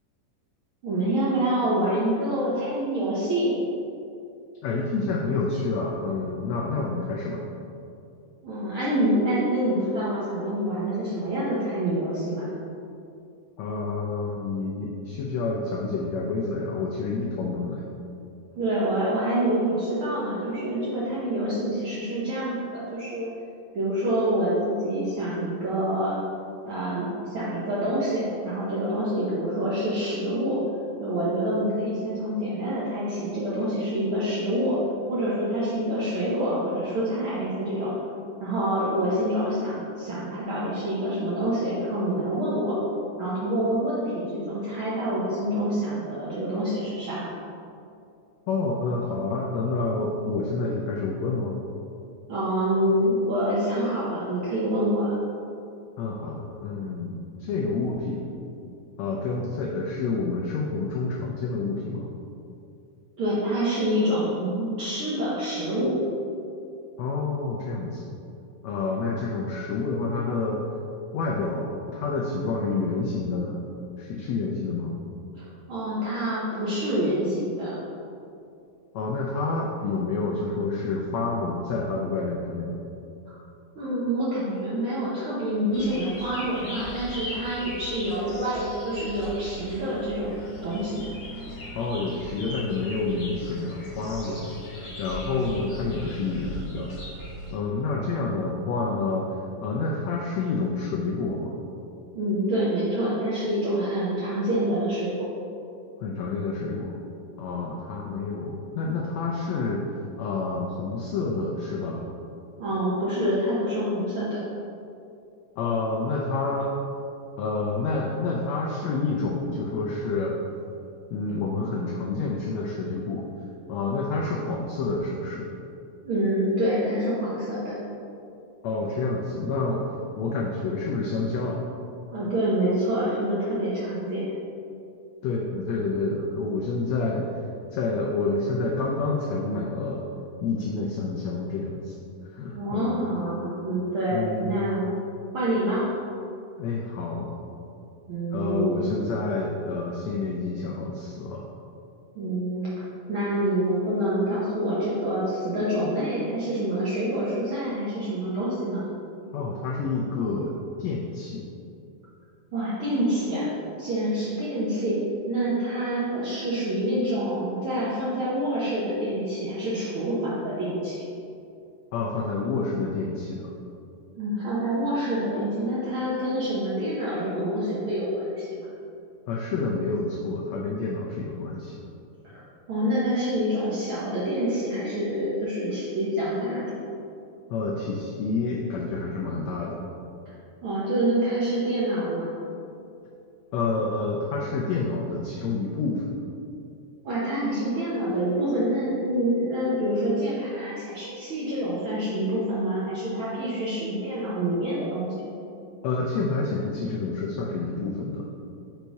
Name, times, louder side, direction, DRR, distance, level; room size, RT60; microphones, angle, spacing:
voice 1, 0.8-3.6 8.4-12.4 18.5-23.3 23.7-26.2 26.7-30.6 31.0-34.8 35.1-37.9 38.4-42.8 43.2-47.3 52.3-55.2 63.2-65.9 75.3-77.7 83.3-83.4 83.7-91.0 102.1-105.1 112.6-114.4 126.0-127.7 132.1-134.2 142.5-144.9 145.3-145.9 148.1-148.9 152.1-152.7 153.1-158.8 162.5-163.5 163.8-165.0 165.3-171.0 174.2-178.7 182.3-182.4 182.7-186.6 190.3-190.4 190.6-192.3 197.0-205.3, right 1 dB, 90° right, -9 dB, 1.1 m, -26 dB
voice 2, 4.6-7.4 13.6-17.8 48.5-51.5 56.0-58.3 59.0-62.1 67.0-68.1 68.6-70.6 71.1-73.6 74.0-74.9 78.9-82.8 91.7-94.5 95.0-96.9 97.5-101.5 106.0-106.9 107.4-109.8 110.2-112.0 115.6-116.7 117.4-120.4 121.1-123.3 123.7-125.5 128.6-131.6 135.2-137.2 137.7-140.0 140.4-142.0 142.3-143.0 144.1-144.6 146.6-147.3 148.3-151.4 159.3-161.4 171.9-173.5 179.3-181.8 187.5-189.8 193.5-196.1 205.8-208.3, left 3 dB, 85° left, -1 dB, 1.5 m, -28 dB
sound 1, 85.7-97.5, left 1 dB, 50° left, 1.8 m, -39 dB
5.6 x 4.0 x 4.6 m, 2.6 s
omnidirectional pair, 3.7 m